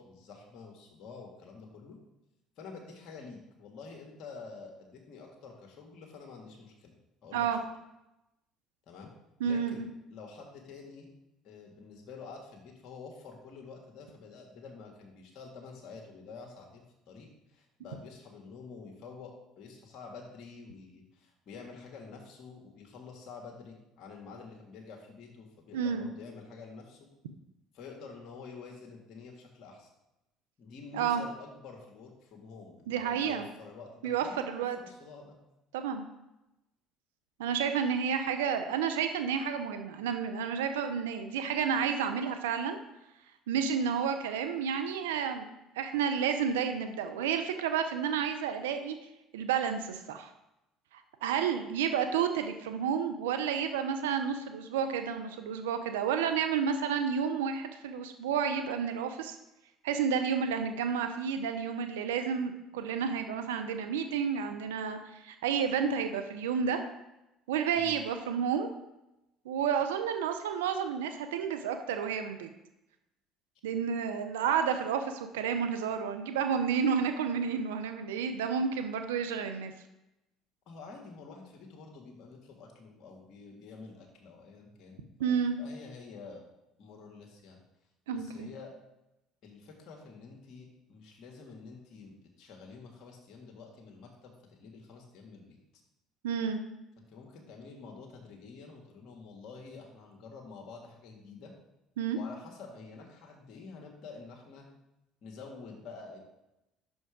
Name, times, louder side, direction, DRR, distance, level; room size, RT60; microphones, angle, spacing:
voice 1, 0.0-2.0 2.6-6.9 7.2-7.5 8.9-9.1 9.4-11.1 11.4-27.1 27.7-29.9 30.6-35.4 67.8-68.0 80.6-86.4 86.8-87.6 88.1-88.7 89.4-95.6 97.0-101.5 102.1-104.7 105.2-106.2, left 4 dB, 60° left, 1 dB, 1.6 m, -48 dB
voice 2, 9.4-9.9 25.7-26.1 30.9-31.2 32.9-33.5 34.0-34.8 35.7-36.1 37.4-42.8 43.5-45.5 45.7-49.0 49.3-50.3 51.2-59.4 59.8-66.8 67.5-68.7 69.5-72.5 73.6-79.7 85.2-85.6 88.1-88.5 96.2-96.6 102.0-102.2, right 7 dB, 90° right, 7 dB, 0.5 m, -31 dB
5.7 x 5.3 x 5.0 m, 0.92 s
hypercardioid pair, 70°, 0 cm